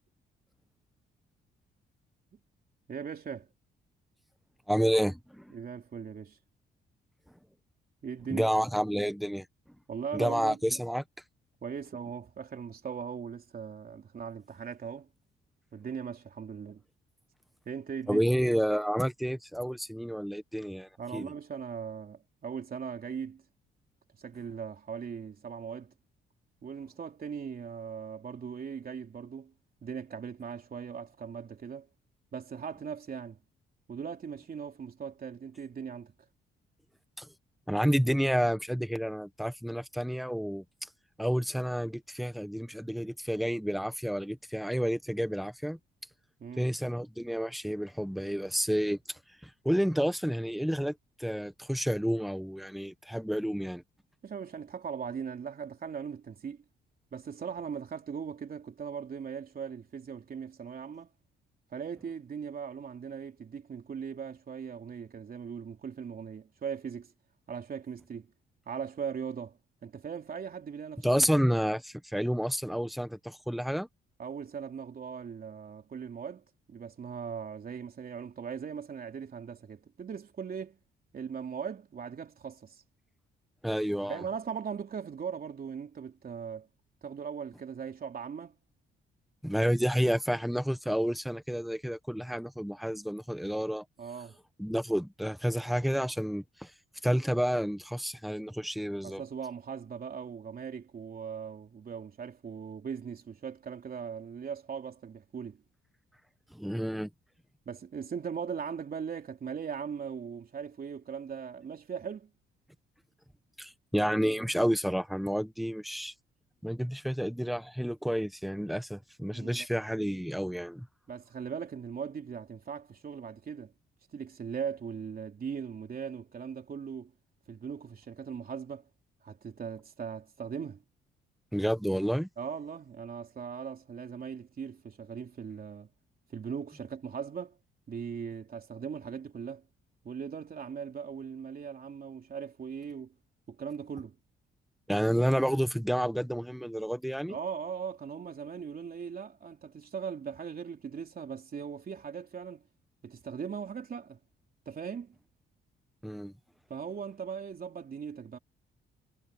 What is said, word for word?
يا باشا. عامل ايه؟ زي الفل يا باشا. ايه الدنيا الجامعة معاك عاملة ايه الدنيا؟ والله الجامعة الأمور كويسة معاك؟ كويسة اهو في آخر المستوى اهو ولسه داخلين على الامتحانات اهو، والدنيا ماشية الحمد لله. إيه انت ايه طب الدنيا؟ ايه آه، عملت ايه في أول سنين ولا ايه الدنيا يعني انا والله يا احكيلي. باشا انا أول سنة جيد، كنت مسجل حوالي سبع مواد، والمستوى التاني آه، برضو ايه جيد برضو. الدنيا اتكعبلت معايا شوية وقعدت في كام مادة كده، بس لحقت نفسي يعني. ودلوقتي ماشيين اهو في المستوى التالت. انت ايه الدنيا عندك؟ أنا عندي الدنيا مش قد كده، أنا أنت عارف إن أنا في تانية وأول سنة جبت فيها تقدير مش قد كده، جبت فيها جيد بالعافية ولا جبت فيها أيوة جبت فيها جيد بالعافية. تاني سنة أهو الدنيا ماشية ايه بالحب ايه بس إيه. قول لي أنت أصلا يعني ايه اللي خلاك ت- تخش علوم أو يعني تحب علوم يعني؟ مش مش هنضحكوا على بعضينا، دخ- دخلنا علوم التنسيق. بس الصراحة لما دخلت جوه كده كنت أنا برضه إيه ميال شوية للفيزياء والكيمياء في ثانوية عامة. فلقيت إيه الدنيا بقى علوم عندنا إيه بتديك من كل إيه بقى شوية أغنية كده زي ما بيقولوا، من كل فيلم أغنية، شوية فيزيكس على شوية كيمستري على شوية رياضة. أنت فاهم، في أي حد بيلاقي أنت نفسه فيها. أصلا آه، في في علوم أصلا أول سنة أنت بتاخد كل حاجة؟ أول سنة بناخده أه ال- كل المواد بيبقى اسمها زي مثلا إيه علوم طبيعية، زي مثلا إعدادي في هندسة كده بتدرس في كل إيه المواد وبعد كده بتتخصص. فاهم، أيوة. انا اسمع برضه عندكم كده في تجاره برضه ان انت بت تاخدوا الاول كده زي شعب عامه. ما هي دي حقيقة فعلا، احنا بناخد في أول سنة كده زي كده كل حاجة، بناخد محاسبة بناخد إدارة اه. بناخد كذا حاجة كده عشان في تالتة بقى نتخصص احنا عايزين نخش ايه خصصوا بقى بالظبط. محاسبه بقى وجمارك و... وب- ومش عارف وبيزنس وشويه كلام كده، ليا اصحابي اصلك بيحكوا لي. مم. بس بس انت المواد اللي عندك بقى اللي هي كانت ماليه عامه ومش عارف وايه والكلام ده ماشي فيها حلو. يعني مش قوي صراحة المواد دي مش ما جبتش فيها تقدير حلو كويس يعني للأسف ما مم، شدتش فيها بس حالي قوي يعني. بس خلي بالك ان المواد دي هتنفعك في الشغل بعد كده. شتي الاكسلات والدين والمدان والكلام ده كله في البنوك وفي الشركات المحاسبه هتت- هتست- هتستخدمها. بجد والله. اه والله انا اصلا انا اصلا ليا زمايلي كتير في شغالين في ال- في البنوك وفي شركات محاسبه بيستخدموا الحاجات دي كلها، والاداره الاعمال بقى والماليه العامه ومش عارف وايه و- والكلام ده كله. يعني اللي أنا باخده في الجامعة بجد مهم للدرجات دي اه يعني. اه اه كان هما زمان يقولوا لنا ايه لا انت تشتغل بحاجه غير اللي بتدرسها، بس هو في حاجات فعلا بتستخدمها وحاجات لا. انت فاهم. مم. فهو انت بقى ايه ظبط دنيتك بقى.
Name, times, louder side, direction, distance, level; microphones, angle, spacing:
voice 1, 2.9-3.5 5.5-6.4 8.0-8.5 9.9-10.8 11.6-15.1 15.7-16.8 17.6-18.2 21.0-23.4 24.2-25.9 26.6-29.5 29.8-31.9 32.3-33.4 33.9-36.1 46.4-46.7 54.2-56.6 57.1-61.1 61.7-67.1 67.5-68.3 68.7-71.3 74.2-80.8 81.1-82.8 84.1-86.7 87.0-88.5 94.0-94.4 99.0-105.6 107.6-112.3 119.3-119.7 121.1-123.7 124.1-127.1 127.5-128.8 129.2-130.8 132.4-135.9 136.3-137.6 137.9-139.6 140.0-143.1 143.5-144.2 147.3-152.6 153.0-154.2 154.6-155.1 156.7-158.4, right 7 dB, 50° right, 3.3 m, -39 dB
voice 2, 4.7-5.5 8.3-9.4 10.1-11.0 18.1-21.3 37.2-37.3 37.7-40.6 41.2-45.8 46.6-49.0 49.4-50.9 51.2-53.8 71.0-73.9 83.6-84.2 89.4-93.8 94.6-96.7 97.0-99.2 106.5-107.1 113.6-116.1 116.6-120.9 131.5-132.3 144.9-147.4 156.0-156.3, equal, ahead, 1.3 m, -30 dB
cardioid pair, 90°, 20 cm